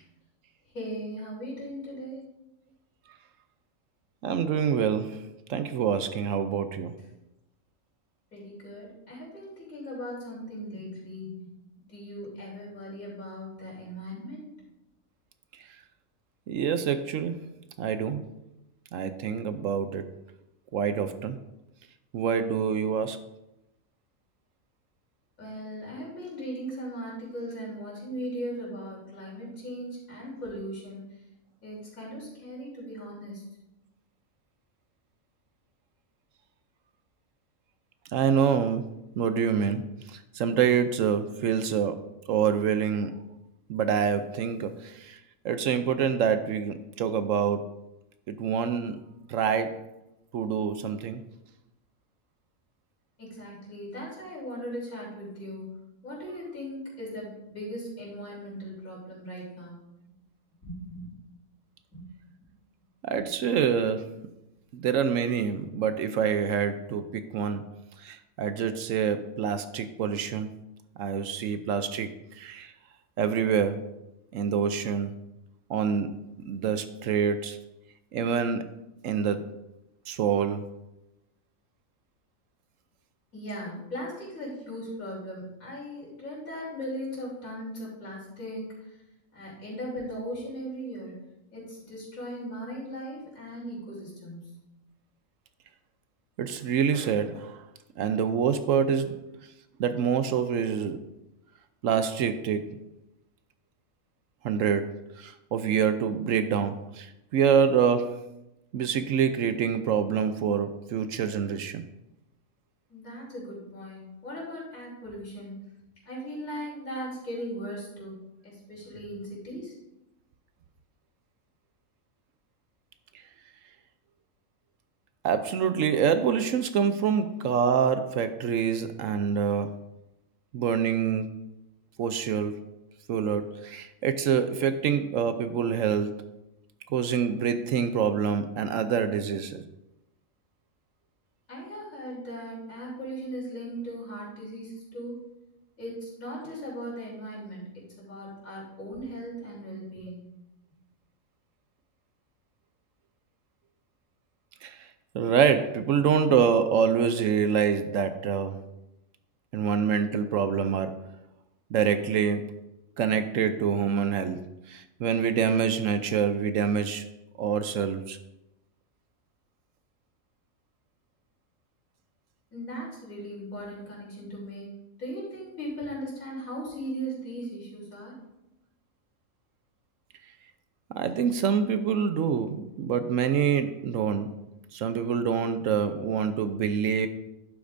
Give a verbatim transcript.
Hey, how are you doing today? I'm doing well. Thank you for asking. How about you? Pretty good. I have been thinking about something lately. Do you ever worry about the environment? Yes, actually, I do. I think about it quite often. Why do you ask? Well, I have been reading some articles and watching videos about climate change and pollution. It's kind of scary to be honest. I know what do you mean. Sometimes it uh, feels uh, overwhelming, but I think it's important that we talk about it. One try to do something. Exactly. That's why I wanted to chat with you. What do you think is the biggest environmental problem right now? I'd say uh, there are many, but if I had to pick one, I'd just say plastic pollution. I see plastic everywhere in the ocean, on the streets, even in the soil. Yeah, plastic is a huge problem. I read that millions of tons of plastic uh, end up in the ocean every year. It's destroying marine life and ecosystems. It's really sad. And the worst part is that most of it is plastic take hundred of year to break down. We are uh, basically creating a problem for future generation. That's a good point. What about air pollution? I feel like that's getting worse too, especially in cities. Absolutely, air pollutions come from car factories and uh, burning fossil fuel. It's uh, affecting uh, people health, causing breathing problem and other diseases. I have heard that air pollution is linked to heart diseases too. It's not just about the environment, it's about our own health and well being. Right, people don't uh, always realize that uh, environmental problem are directly connected to human health. When we damage nature, we damage ourselves. That's a really important connection to make. Do you think people understand how serious these issues are? I think some people do, but many don't. Some people don't uh, want to believe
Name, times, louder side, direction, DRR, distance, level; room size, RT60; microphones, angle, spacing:
voice 1, 0.7-2.3 8.3-11.5 11.9-14.5 25.4-31.0 31.6-33.4 53.2-59.8 60.6-61.1 61.9-62.1 83.3-88.9 89.3-91.1 91.5-94.5 112.9-115.6 116.1-119.8 141.5-145.2 145.8-150.3 172.5-174.7 175.0-178.2, equal, 75° left, -5 dB, 3.7 m, -38 dB
voice 2, 4.2-5.2 5.5-6.9 16.5-17.4 17.8-18.3 18.9-20.1 20.7-21.4 22.1-23.2 38.1-38.9 39.2-43.1 43.7-45.2 45.4-47.8 48.3-49.0 49.3-49.8 50.3-51.2 63.0-64.2 64.7-67.6 68.0-70.5 71.0-72.7 73.2-73.9 74.3-75.1 75.7-76.1 76.5-77.6 78.1-78.7 79.0-79.5 80.1-80.6 96.4-97.6 98.0-99.2 99.8-101.0 101.8-102.8 104.4-108.3 108.7-111.8 125.2-129.8 130.5-131.4 132.0-132.6 133.1-136.2 136.9-139.6 154.6-154.7 155.1-158.6 159.5-161.0 161.7-162.5 163.0-164.4 164.7-167.1 167.4-168.2 180.9-184.3 184.7-187.1, right 7 dB, 70° right, 10 dB, 0.9 m, -26 dB
11.0 x 8.4 x 2.6 m, 0.92 s
omnidirectional pair, 1.5 m